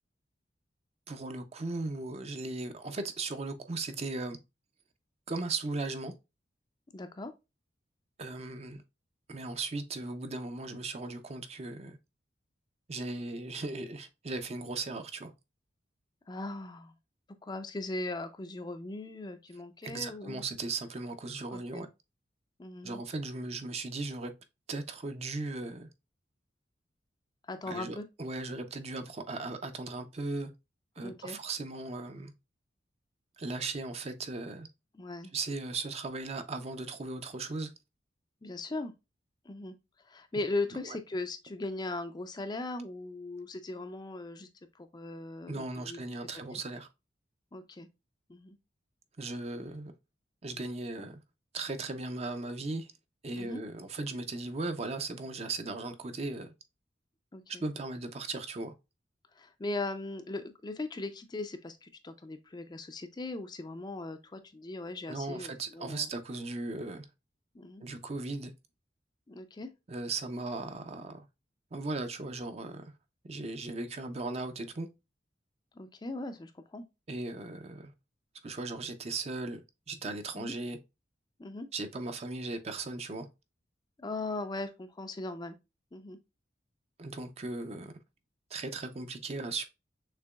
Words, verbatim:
Pour le coup, heu, je l'ai en fait, sur le coup, c'était, heu, comme un soulagement. D'accord. Hem, mais ensuite, heu, au bout d'un moment, je me suis rendu compte que j'ai j'ai j'avais fait une grosse erreur, tu vois? Ah! Pourquoi? Parce que c'est à cause du revenu, heu, qui manquait Exactement, ou? c'était simplement à cause du revenu, OK. ouais. Genre, Mmh. en fait, je me je me suis dit: «J'aurais peut-être dû, heu, Attendre ouais, un je peu? ouais, j'aurais peut-être dû appren a a attendre un peu, heu, pas OK. forcément, hem, lâcher, en fait, heu, Ouais, tu sais, heu, ce travail-là avant de trouver autre chose». bien sûr. Mmh. Mais le truc, Ouais. c'est que si tu gagnais un gros salaire ou c'était vraiment, heu, juste pour, heu, le Non, non, je gagnais un le très bon café? salaire. OK. Mmh. Je je gagnais, heu, très, très bien ma ma vie et Mmh. heu, en fait, je m'étais dit: «Ouais, voilà, c'est bon, j'ai assez d'argent de côté, heu, je OK. peux me permettre de partir», tu vois? Mais, hem, le le fait que tu l'aies quitté, c'est parce que tu t'entendais plus avec la société ou c'est vraiment, heu, toi, tu te dis: «Ouais, j'ai Non, en assez, heu, c'est fait en fait, bon, heu» c'était à cause du, heu, mmh du covid, OK. heu, ça m'a voilà, tu vois, genre, heu, j'ai j'ai vécu un burn-out et tout OK, ouais, ça je comprends. et heu, parce que, tu vois, genre, j'étais seul, j'étais à Mmh. l'étranger, Mmh. j'avais pas ma famille, j'avais personne, tu vois? Oh ouais, je comprends, c'est normal. Mmh. Donc heu, très, très compliqué à assumer.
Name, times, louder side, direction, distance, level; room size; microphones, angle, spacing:
voice 1, 1.1-4.4 5.3-6.1 8.2-8.8 9.3-12.0 12.9-15.3 19.8-21.9 22.8-24.3 24.7-25.9 27.7-30.5 31.0-32.3 33.4-34.7 35.3-37.7 40.8-41.0 45.5-46.9 49.2-49.9 50.4-51.2 51.5-52.9 53.2-56.5 57.6-58.7 65.1-67.1 67.8-68.5 69.9-71.3 71.7-72.9 73.2-74.9 77.1-77.9 78.4-79.6 79.9-80.8 81.7-83.3 87.0-87.9 88.5-89.7, right 3 dB, 35° right, 0.5 m, -37 dB
voice 2, 6.9-7.3 16.3-16.9 17.4-20.4 21.5-21.9 22.6-23.0 27.5-28.1 31.0-31.4 34.9-35.3 38.4-38.9 39.5-39.7 40.1-44.5 44.8-46.0 46.5-46.6 47.5-47.9 48.3-48.6 53.3-53.6 57.3-57.6 59.4-66.1 67.5-67.9 69.3-69.7 75.7-76.9 80.3-80.5 81.4-81.7 84.0-85.6 85.9-86.2, left 2 dB, 25° left, 0.4 m, -39 dB
6.6 x 3.0 x 2.3 m
head